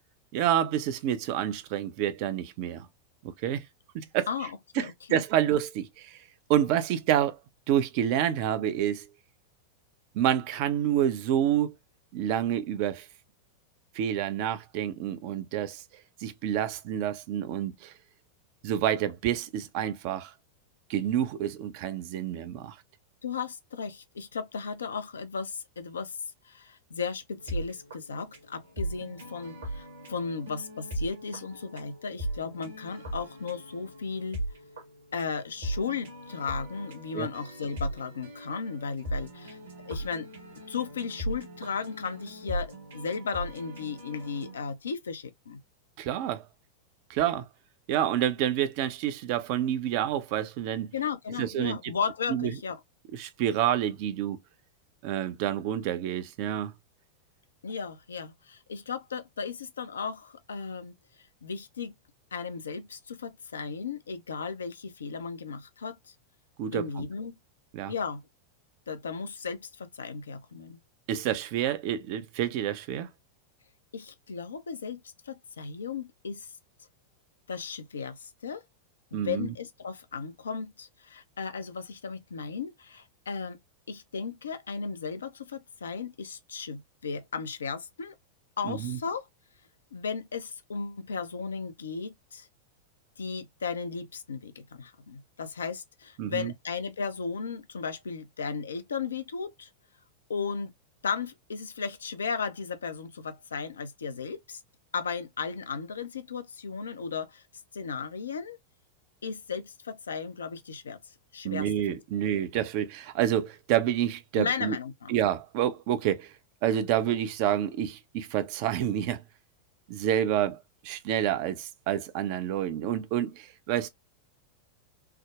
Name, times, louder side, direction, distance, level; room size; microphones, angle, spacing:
voice 1, 0.3-2.9 3.2-3.7 3.9-4.3 4.8-6.2 6.5-7.4 7.7-9.1 10.1-11.7 12.1-13.1 13.9-15.8 16.2-17.9 18.6-20.3 20.9-22.8 37.1-37.3 46.0-46.4 47.1-47.5 47.9-50.9 51.4-51.9 52.3-52.5 53.1-54.4 55.0-56.7 66.6-67.0 67.7-67.9 71.1-73.1 79.1-79.5 88.6-89.0 96.2-96.5 111.4-114.8 115.1-116.3 116.6-119.2 119.9-120.6 120.8-123.9, right 11 dB, 45° right, 0.4 m, -28 dB
voice 2, 4.3-5.2 23.2-26.2 26.4-34.4 35.1-39.6 39.9-40.3 40.7-45.6 50.9-52.8 57.6-60.9 61.4-61.9 62.3-66.1 66.7-67.4 67.9-68.2 68.9-70.8 73.9-76.5 77.5-78.6 79.1-83.6 83.9-88.1 88.6-89.3 89.9-92.5 93.2-99.7 100.3-100.7 101.0-104.6 104.9-107.4 107.7-108.6 109.2-111.7 114.4-115.1, left 5 dB, 70° left, 0.4 m, -35 dB
sound 1, 27.4-44.6, right 1 dB, 65° right, 1.2 m, -39 dB
3.4 x 2.0 x 2.3 m
figure-of-eight pair, 90°, 0 cm